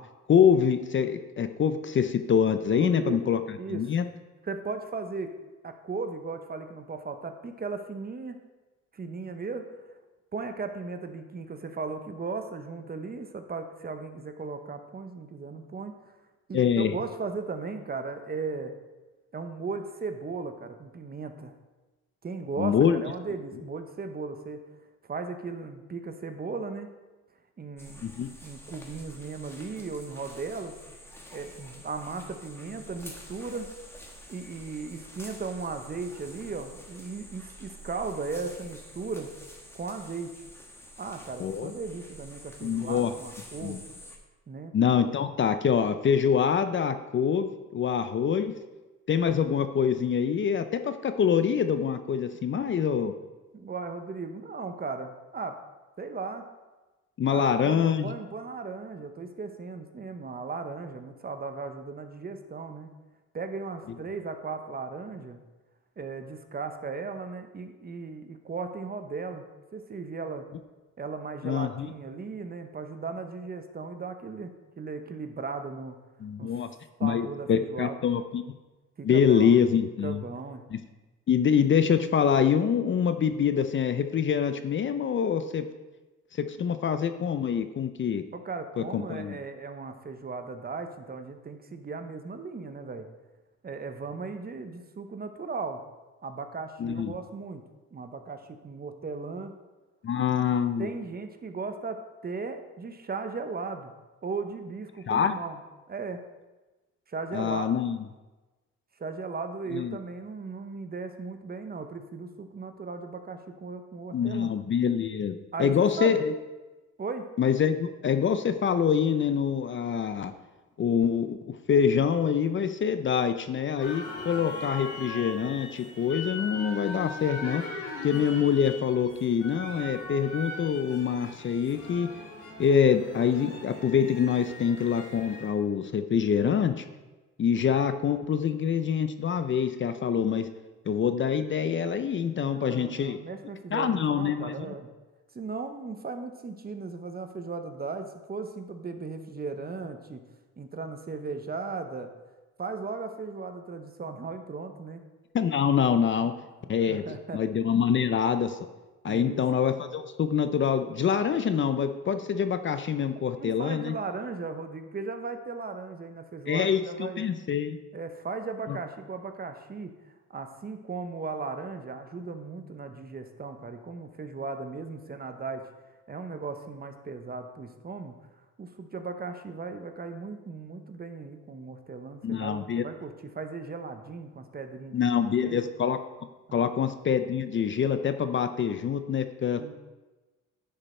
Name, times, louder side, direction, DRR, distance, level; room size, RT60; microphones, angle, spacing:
voice 1, 0.3-3.4 3.7-4.0 16.5-16.9 22.6-23.0 28.0-28.3 41.4-41.7 42.6-43.1 43.6-43.8 44.7-48.5 49.1-53.1 57.2-58.1 71.4-71.9 76.2-76.7 77.0-78.4 79.0-80.2 80.7-80.8 81.3-85.7 86.4-88.2 88.8-89.4 96.8-97.2 100.0-100.9 105.1-105.3 107.3-108.0 109.7-110.0 114.1-116.3 117.4-120.3 120.8-127.7 128.0-132.1 132.6-136.8 137.4-140.5 140.9-143.2 143.7-144.7 155.3-156.3 156.7-157.0 157.3-158.6 159.0-163.9 166.5-167.8 182.2-182.8 184.9-186.0 186.5-189.7, left 7 dB, 40° left, 10 dB, 0.5 m, -25 dB
voice 2, 2.7-3.3 3.6-4.0 4.4-5.3 5.6-8.4 8.9-9.6 10.3-16.1 16.5-18.7 19.3-21.5 22.2-24.6 25.1-26.9 27.6-30.8 31.3-33.7 34.3-39.3 39.7-40.3 41.0-43.8 44.5-44.7 53.5-55.6 56.0-56.5 57.3-62.9 63.3-65.4 66.0-69.4 69.7-70.5 71.0-76.0 76.4-76.7 77.0-78.0 79.0-79.6 80.0-80.6 88.3-93.1 93.6-95.8 96.2-97.6 97.9-99.5 100.8-103.9 104.2-105.6 105.9-106.2 107.1-107.8 109.0-114.5 115.5-116.2 117.0-117.3 142.3-144.9 145.3-150.2 150.6-152.1 152.6-155.0 156.2-156.3 156.9-157.4 159.1-159.4 163.3-167.3 167.9-175.7 176.1-178.2 178.6-185.1 185.4-185.6 186.5-186.8 189.5-189.7, right 4 dB, 30° right, 8 dB, 0.8 m, -37 dB
sound 1, 27.8-44.2, equal, 10° left, 1.4 m, -48 dB
sound 2, 123.8-135.5, left 3 dB, 90° left, 1.8 m, -40 dB
10.0 x 5.2 x 4.3 m, 1.2 s
cardioid pair, 90°, 30 cm